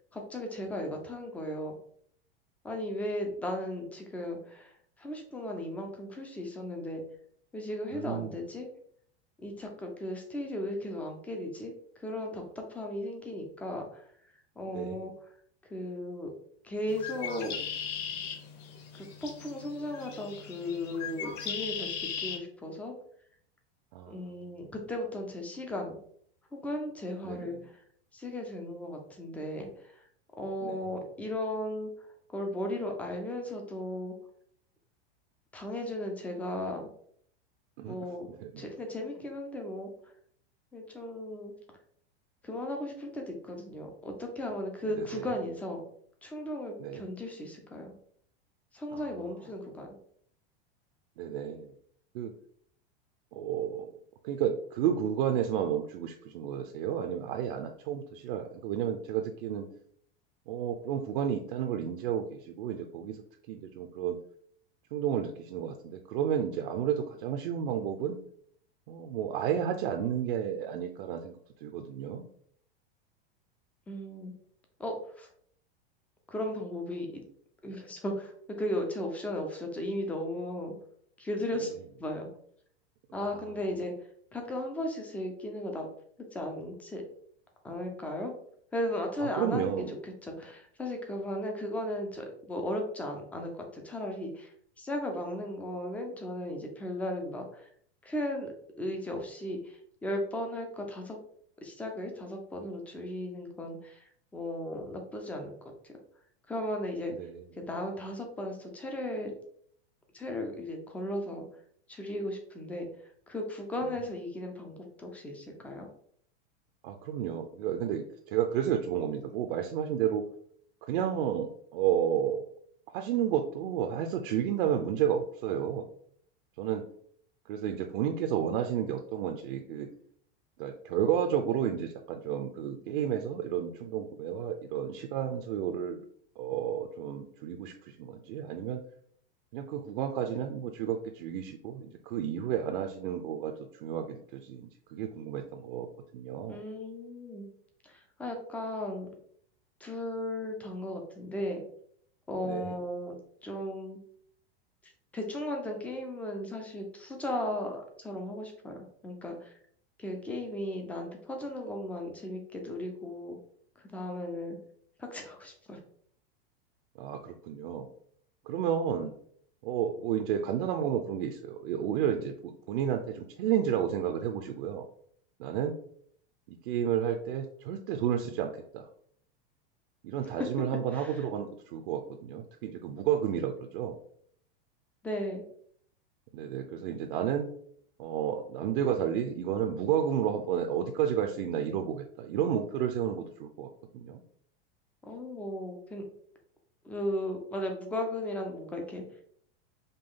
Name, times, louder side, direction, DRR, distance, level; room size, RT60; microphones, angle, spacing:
voice 1, 0.1-1.7 2.6-4.7 5.0-7.0 7.5-8.7 9.4-14.0 14.6-15.1 15.7-16.3 16.6-17.7 18.9-22.9 24.1-26.0 26.5-27.7 28.1-30.0 30.4-31.9 32.3-34.1 35.5-36.9 37.9-38.3 38.6-39.9 40.7-41.5 42.4-45.8 46.2-47.9 48.7-50.0 73.9-74.3 74.8-75.3 76.3-77.2 77.6-78.3 78.6-80.8 81.2-81.7 82.0-82.3 83.1-83.9 84.3-85.9 86.3-87.0 87.6-88.3 88.7-97.7 98.0-98.5 98.8-101.2 101.6-104.0 104.3-105.5 105.8-105.9 106.5-107.1 107.6-109.3 110.1-111.5 111.9-112.9 113.3-115.9 146.5-147.5 147.8-149.1 149.8-151.6 152.3-153.2 153.4-154.0 155.1-159.5 160.0-163.4 163.9-164.6 165.0-165.8 180.9-181.2 185.0-185.4 195.0-196.0 196.8-199.0, left 1 dB, 5° left, 3 dB, 0.3 m, -36 dB
voice 2, 7.9-8.3 14.7-15.1 23.9-24.3 27.2-27.5 30.6-31.0 37.8-38.0 38.3-38.7 45.0-45.3 46.8-47.1 48.9-49.3 51.2-51.7 52.1-52.3 53.3-59.7 60.5-64.2 64.9-68.2 68.9-72.2 81.6-81.7 83.2-83.5 89.2-89.9 107.1-107.4 113.8-113.9 116.8-120.3 120.9-122.4 122.9-125.9 126.6-126.8 127.5-129.9 130.6-136.0 136.4-138.8 139.5-146.6 152.4-152.8 167.0-167.9 168.5-169.1 169.6-174.8 175.4-175.8 176.6-178.9 180.0-184.0 186.3-187.5 188.0-194.2, right 9 dB, 60° right, 5 dB, 0.5 m, -32 dB
Bird, 16.9-22.4, left 7 dB, 35° left, 0.7 m, -38 dB
5.1 x 2.2 x 3.7 m, 0.63 s
supercardioid pair, 150°, 31 cm